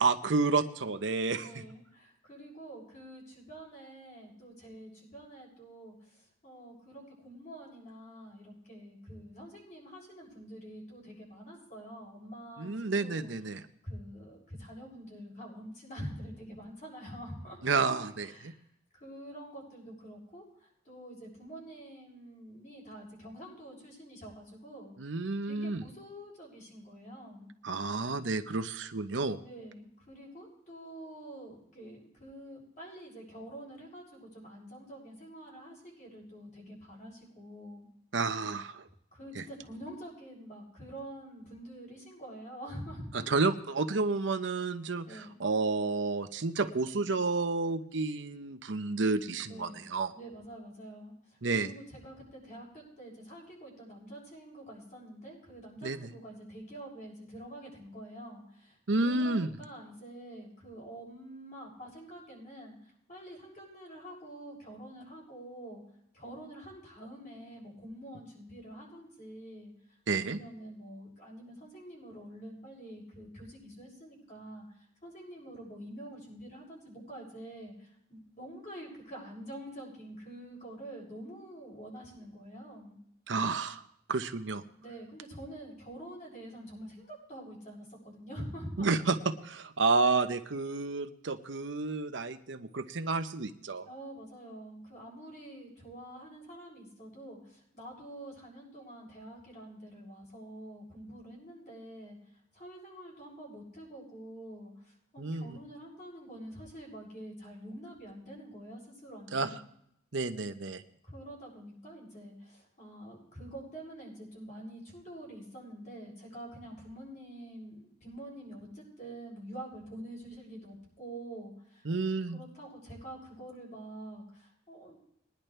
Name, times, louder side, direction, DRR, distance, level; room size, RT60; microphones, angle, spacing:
voice 1, 0.0-1.6 12.6-13.6 17.6-18.5 25.0-25.8 27.6-29.4 38.1-38.9 39.4-39.5 43.3-50.1 51.4-51.7 55.8-56.1 58.9-59.5 70.1-70.4 83.3-83.8 84.1-84.6 88.8-89.2 89.4-93.9 105.2-105.4 109.3-109.5 110.1-110.8 121.8-122.4, right 3 dB, 80° right, 8 dB, 0.9 m, -30 dB
voice 2, 1.4-13.3 13.8-17.6 18.2-18.5 19.0-25.0 25.4-27.5 29.4-37.9 39.1-43.3 45.0-45.3 49.4-49.9 50.1-58.8 59.0-62.8 63.1-65.8 66.1-69.7 70.1-74.6 75.0-83.0 84.8-88.9 93.9-102.2 102.5-109.6 111.0-121.9 122.3-125.0, right 1 dB, 45° left, -2 dB, 7.0 m, -47 dB
21.0 x 10.5 x 3.3 m, 0.70 s
head